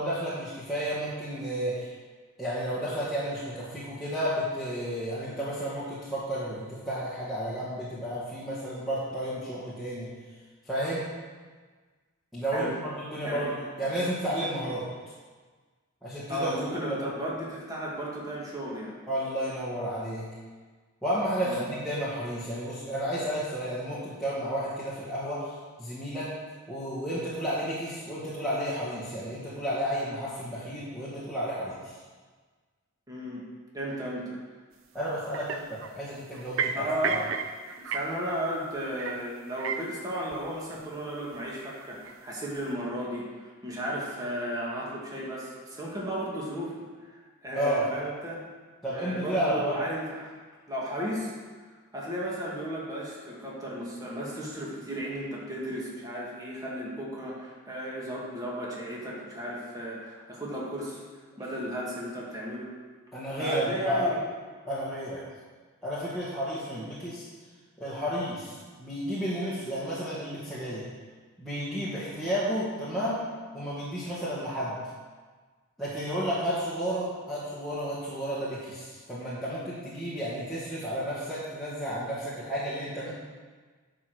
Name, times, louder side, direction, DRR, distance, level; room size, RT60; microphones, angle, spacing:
voice 1, 0.0-1.9 2.4-10.1 10.7-11.1 12.3-14.8 16.0-16.5 16.9-17.0 19.1-20.2 21.0-25.5 25.8-26.3 26.7-31.9 34.9-36.9 47.6-47.8 48.8-49.8 63.1-64.1 64.7-65.2 65.8-67.2 67.8-70.8 71.4-73.2 73.5-74.8 75.8-83.1, equal, ahead, -11 dB, 1.8 m, -32 dB
voice 2, 16.3-19.0 21.4-21.6 33.1-33.4 33.7-34.4 36.7-37.4 37.7-48.4 48.9-50.3 50.7-51.3 51.9-61.0 61.4-62.7 63.4-64.2, equal, 15° right, -5 dB, 2.1 m, -34 dB
sound 1, 35.0-35.1 35.3-35.9 36.3-38.5 38.8-39.2 39.4-40.4 40.7-40.8 41.1-41.5 41.8-42.4, right 6 dB, 65° right, 0.6 m, -32 dB
10.5 x 5.2 x 6.4 m, 1.4 s
head